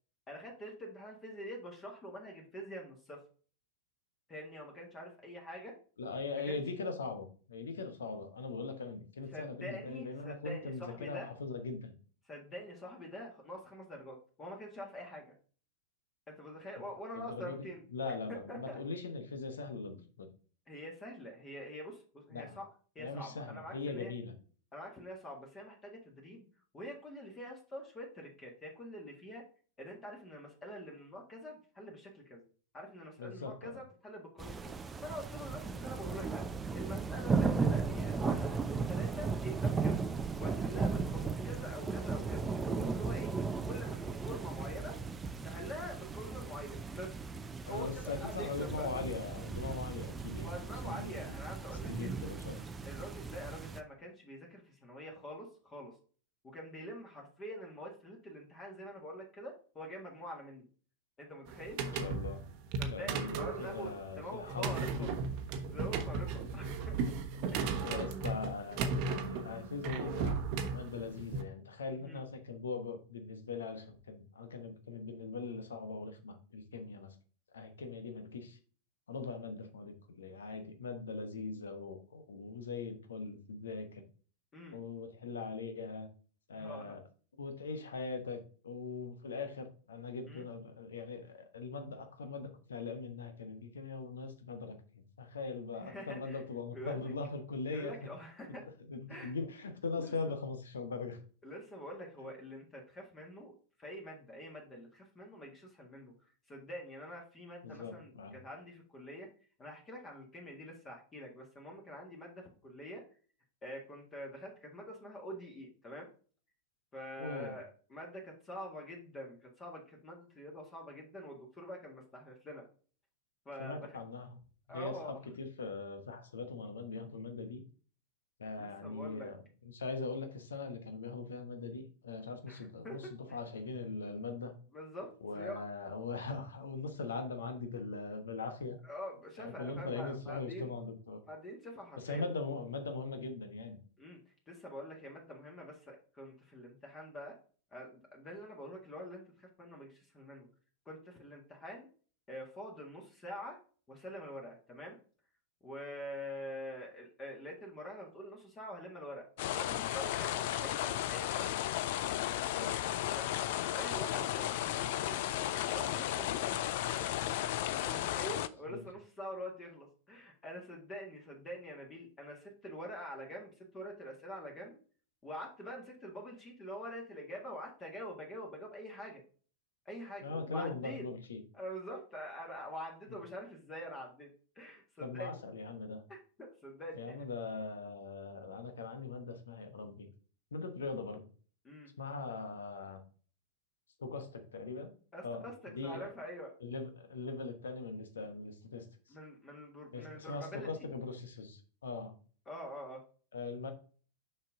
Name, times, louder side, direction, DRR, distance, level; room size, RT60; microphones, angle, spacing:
voice 1, 0.3-3.2 4.3-5.8 6.4-6.6 9.3-11.3 12.3-15.3 16.3-18.8 20.7-22.7 23.0-24.1 24.7-26.5 26.7-29.4 29.8-32.4 32.7-34.7 35.0-36.4 36.7-40.0 40.4-43.3 43.7-45.0 45.4-47.2 47.7-48.9 50.4-52.2 52.8-55.9 56.4-60.6 61.2-61.8 62.8-65.1 65.7-67.0 67.5-67.7 72.0-72.2 84.5-84.8 86.6-87.0 90.3-90.4 95.8-96.4 96.7-97.1 97.7-98.6 99.1-99.3 100.0-100.1 101.4-106.1 106.5-109.3 109.6-113.0 113.6-116.1 116.9-122.6 123.5-123.9 124.7-125.2 128.6-129.3 132.5-133.4 134.7-135.7 138.8-140.7 141.2-142.2 144.0-144.2 144.5-147.4 147.7-150.5 150.9-151.9 152.3-153.6 153.9-155.0 155.6-161.5 163.1-166.8 167.7-174.8 175.2-179.2 179.9-181.0 181.5-184.3 184.6-185.4 186.1-187.2 191.6-191.9 195.1-195.5 195.8-196.5 199.1-200.7 202.5-203.0, equal, 20° left, 0 dB, 1.8 m, -46 dB
voice 2, 6.0-11.9 16.8-16.9 17.1-20.3 22.3-22.6 23.0-24.3 33.2-33.8 47.6-51.3 51.9-52.7 61.9-62.4 62.8-65.1 67.6-70.4 70.7-77.2 77.5-78.6 79.1-84.0 84.7-86.1 86.5-87.0 87.4-98.0 98.5-98.6 98.9-101.2 107.6-108.4 117.2-117.6 123.6-124.4 124.7-127.6 128.4-134.5 135.2-138.8 139.4-141.2 142.0-143.8 162.6-162.8 166.7-167.2 168.7-168.9 180.2-181.4 183.1-183.2 185.0-186.0 186.9-190.1 190.5-191.3 192.0-193.0 194.0-194.9 195.2-196.1 196.6-199.1 199.9-202.1 203.3-203.7, left 4 dB, 70° left, 8 dB, 1.1 m, -41 dB
sound 1, 34.4-53.8, right 4 dB, 15° right, 0.6 m, -36 dB
sound 2, 61.5-71.4, right 4 dB, 45° right, 1.0 m, -36 dB
sound 3, 159.4-168.5, left 13 dB, 50° left, 0.4 m, -34 dB
6.5 x 5.7 x 3.6 m, 0.40 s
figure-of-eight pair, 90°, 0 cm